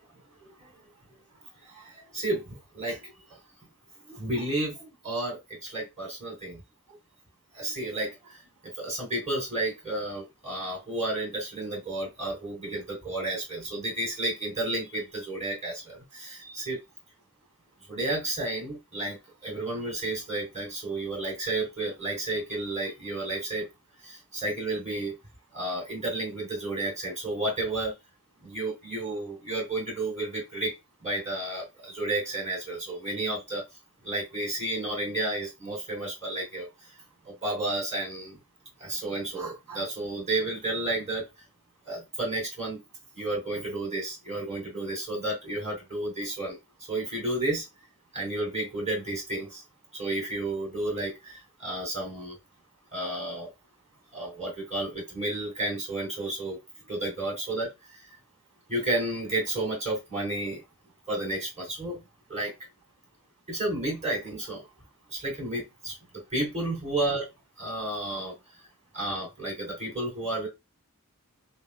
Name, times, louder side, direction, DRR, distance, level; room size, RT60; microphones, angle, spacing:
voice 1, 1.7-3.1 4.1-6.6 7.5-8.4 8.8-16.8 17.9-23.7 24.0-25.1 25.5-28.0 28.4-30.7 31.0-33.6 34.0-36.7 37.2-38.4 38.8-41.3 41.9-42.8 43.2-46.6 46.9-47.7 48.1-49.6 49.9-52.4 52.9-53.5 54.1-56.6 56.9-57.7 58.7-60.6 61.1-62.0 62.3-62.5 63.5-64.6 65.1-65.9 66.3-67.3 67.6-68.3 68.9-70.5, right 2 dB, 30° right, -2 dB, 2.5 m, -32 dB
5.8 x 2.1 x 2.2 m, 0.21 s
head